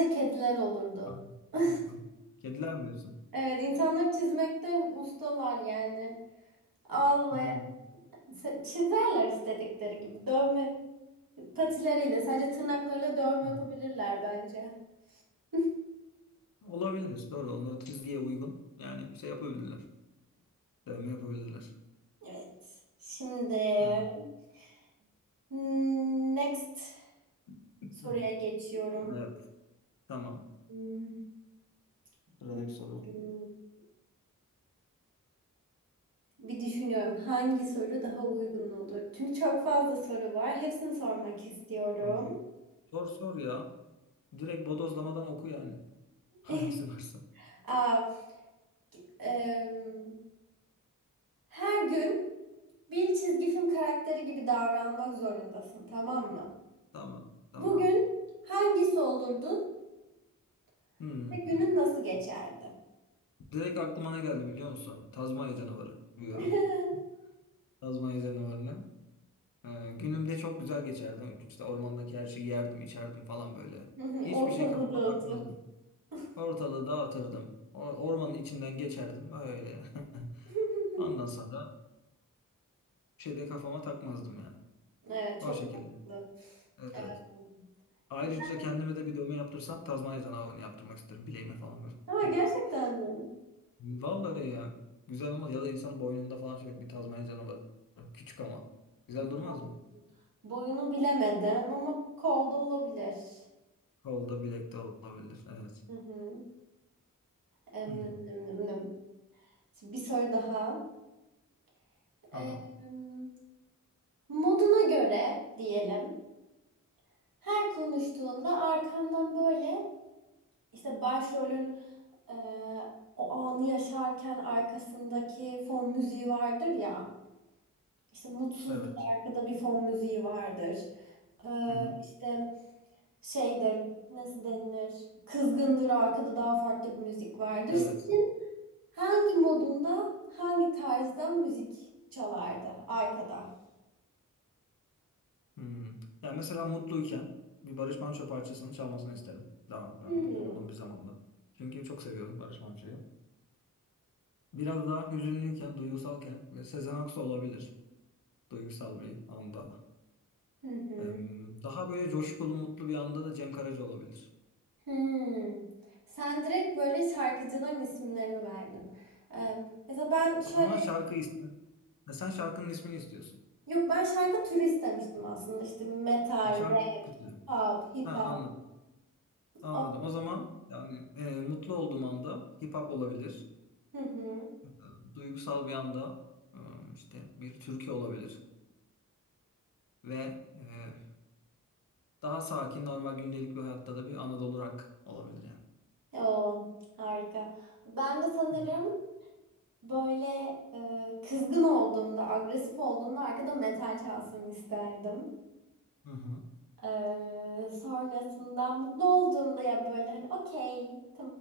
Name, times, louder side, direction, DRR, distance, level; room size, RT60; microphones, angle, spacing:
voice 1, 0.0-1.1 1.5-1.8 3.3-6.1 6.9-7.6 8.4-10.7 11.4-14.7 15.5-15.7 22.2-22.5 23.0-24.2 24.5-24.7 25.5-27.0 28.0-29.1 30.7-31.3 32.5-32.6 33.0-33.5 36.4-42.3 46.5-46.7 47.3-48.1 49.2-50.1 51.5-52.2 52.9-56.4 57.6-58.1 58.4-59.6 61.5-62.7 66.3-66.9 74.0-75.4 76.1-76.3 80.5-81.0 85.1-85.5 86.1-86.5 86.9-87.4 88.2-88.3 92.1-93.2 100.4-103.4 105.9-106.4 107.7-108.9 109.8-110.8 112.3-112.5 112.8-113.3 114.3-116.1 117.4-119.8 120.7-121.7 122.3-122.9 123.2-127.0 128.2-130.8 131.4-131.9 132.2-132.4 133.2-133.8 134.1-138.3 138.9-141.8 142.1-143.5 150.1-150.6 160.6-161.2 164.9-165.6 166.2-168.9 169.3-170.8 173.7-177.0 177.5-178.4 179.7-179.8 183.9-184.5 196.1-196.7 197.0-198.9 199.8-205.3 206.8-211.3, right 2 dB, 80° right, -4 dB, 1.1 m, -31 dB
voice 2, 1.6-2.0 2.4-3.2 7.3-7.6 13.4-13.6 16.6-19.8 20.9-21.7 23.8-24.1 27.5-28.2 29.0-29.3 30.1-30.4 32.4-33.1 42.0-42.3 42.9-43.7 44.3-45.8 46.4-47.2 56.9-57.8 61.0-61.6 63.5-66.5 67.8-68.9 69.6-73.9 74.2-75.5 76.4-80.5 81.0-81.7 83.2-84.6 85.4-85.9 86.8-87.2 88.1-92.0 93.8-94.8 95.1-97.6 98.0-98.7 99.1-99.7 104.0-105.8 107.9-108.3 112.3-112.7 128.7-128.9 131.7-132.0 137.7-137.9 145.6-147.4 147.6-151.2 151.6-153.1 154.5-157.7 158.5-159.8 161.0-164.3 170.6-171.6 172.1-173.4 176.5-176.8 177.2-177.4 178.0-178.5 179.6-183.4 184.6-186.2 186.5-188.4 190.0-191.0 192.2-195.6 198.6-198.7 206.0-206.5, left 3 dB, 85° left, 3 dB, 0.5 m, -38 dB
3.9 x 2.7 x 2.3 m, 0.96 s
wide cardioid pair, 45°, 34 cm